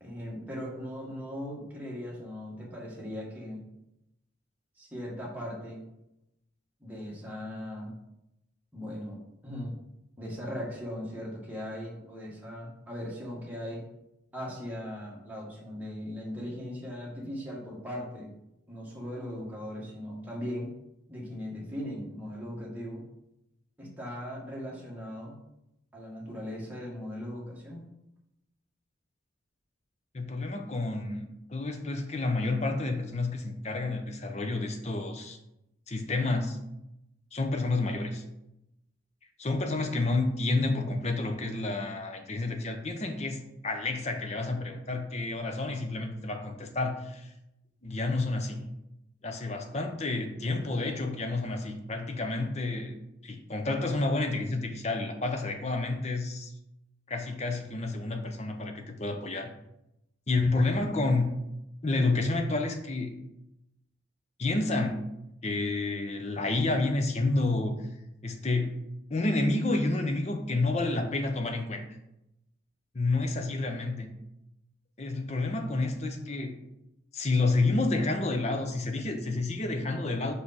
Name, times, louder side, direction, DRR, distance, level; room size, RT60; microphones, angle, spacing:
voice 1, 0.0-3.6 4.7-5.9 6.8-7.9 8.7-9.2 9.4-9.7 10.2-13.8 14.3-18.3 18.7-20.7 21.1-23.0 23.8-25.4 25.9-27.9, equal, 10° right, -5 dB, 1.5 m, -39 dB
voice 2, 30.1-35.4 35.9-36.6 37.3-38.2 39.4-47.3 47.8-48.7 49.2-52.9 53.2-56.5 57.1-59.5 60.3-61.3 61.8-63.1 64.4-65.0 65.4-67.8 68.2-68.7 69.1-71.8 72.9-74.1 75.0-76.5 77.1-80.3, left 2 dB, 35° left, 5 dB, 0.7 m, -29 dB
5.0 x 5.0 x 4.2 m, 0.86 s
head